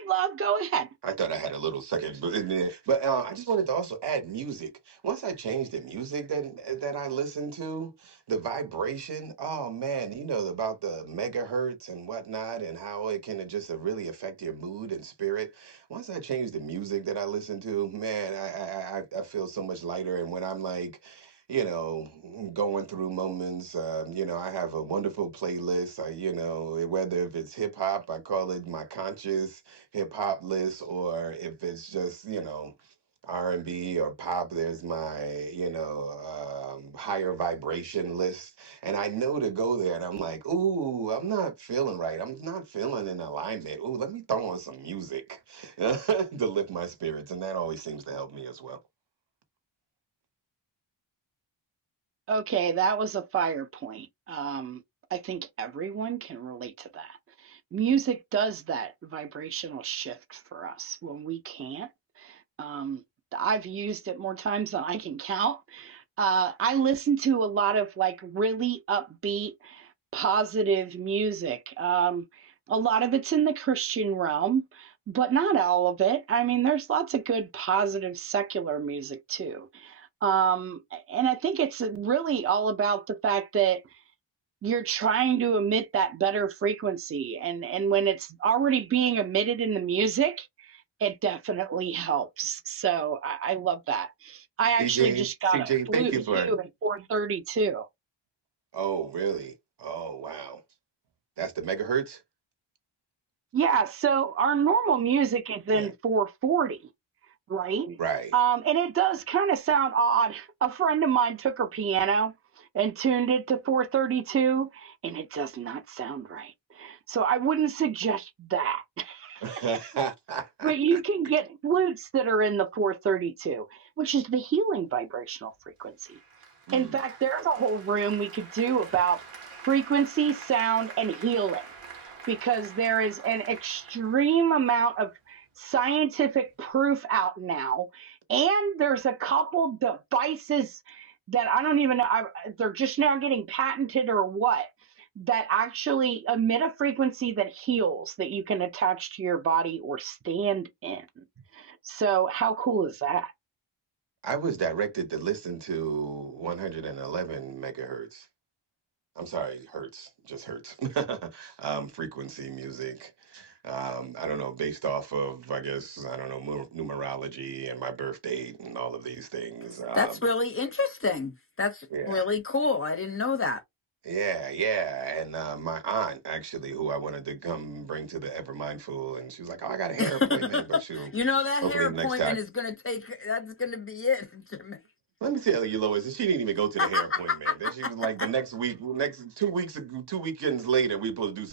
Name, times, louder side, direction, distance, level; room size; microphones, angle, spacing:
voice 1, 0.0-0.9 52.3-54.8 55.1-57.2 57.5-61.9 62.2-63.0 63.3-72.3 72.7-83.8 84.6-97.9 103.5-106.8 107.5-108.0 108.3-112.3 112.7-119.4 120.6-125.5 125.8-126.2 126.7-129.2 129.6-131.6 132.3-144.7 145.2-151.1 151.5-153.3, right 7 dB, 30° right, 0.4 m, -27 dB
voice 2, 1.0-32.7 33.2-48.8 94.8-96.5 98.7-99.5 99.8-100.6 101.4-102.2 105.7-105.9 108.0-108.3 119.4-121.0 126.7-127.0 154.2-158.3 159.2-170.2 171.9-172.2 174.0-181.1 181.6-182.4 185.2-191.5, right 7 dB, 55° right, 0.7 m, -31 dB
Applause, 126.0-135.0, right 5 dB, 85° right, 0.9 m, -46 dB
voice 3, 169.9-173.6 180.0-184.8 186.8-187.9 188.2-188.3, left 4 dB, 30° left, 0.5 m, -28 dB
2.4 x 2.0 x 2.6 m
wide cardioid pair, 70°, 48 cm